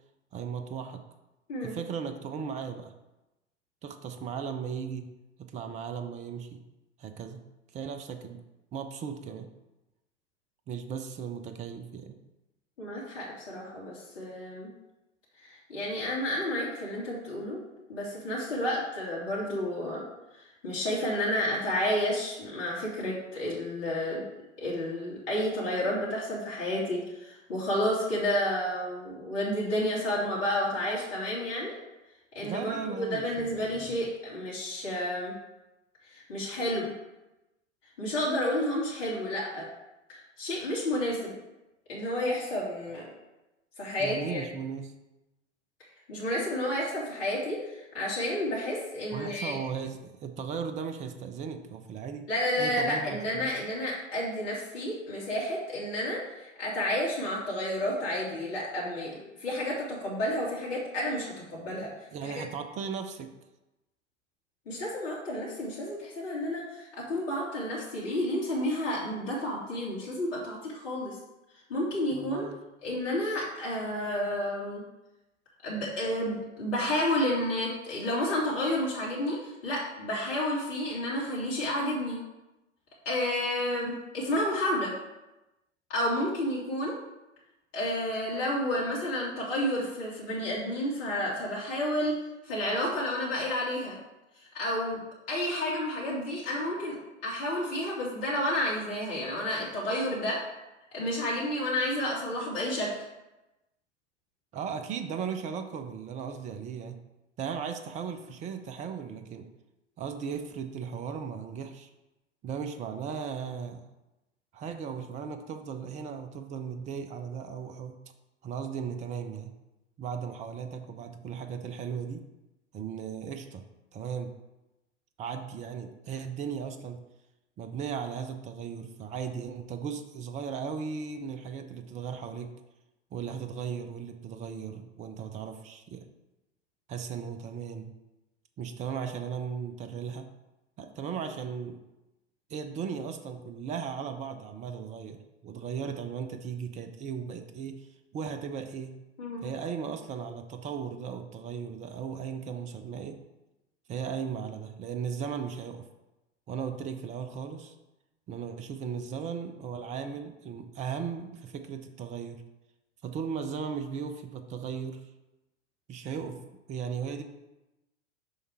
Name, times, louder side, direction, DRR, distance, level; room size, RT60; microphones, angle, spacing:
voice 1, 0.3-1.0 1.6-2.9 3.8-5.1 5.4-6.6 7.0-7.4 7.7-8.4 8.7-9.5 10.7-12.1 32.4-34.0 44.0-44.9 49.1-52.3 52.6-53.5 62.1-63.3 72.1-72.6 104.5-107.0 107.4-109.5 110.0-111.9 112.4-113.8 114.5-118.0 118.4-119.5 120.0-122.2 122.7-123.6 123.9-124.3 125.2-127.0 127.6-132.5 133.1-136.1 136.9-137.9 138.6-140.3 140.8-141.8 142.5-147.8 148.1-148.9 149.4-153.2 153.9-155.8 156.5-157.7 158.3-162.4 163.0-165.0 165.9-166.4 166.7-167.2, right 7 dB, 20° right, 7 dB, 0.6 m, -37 dB
voice 2, 12.8-14.7 15.4-17.6 17.9-20.0 20.6-24.2 24.6-31.8 32.3-35.3 36.1-36.9 38.0-39.7 40.1-41.3 41.9-43.0 43.8-44.4 46.1-49.6 52.3-61.9 62.2-62.3 64.7-71.2 71.7-72.4 72.8-74.8 75.6-82.2 83.0-84.9 85.9-86.9 87.7-92.1 92.4-94.0 94.4-95.0 95.3-96.9 97.2-100.4 100.9-102.9 149.2-149.4, left 1 dB, 55° left, -6 dB, 2.6 m, -31 dB
6.5 x 5.1 x 4.6 m, 0.99 s
figure-of-eight pair, 95°, 37 cm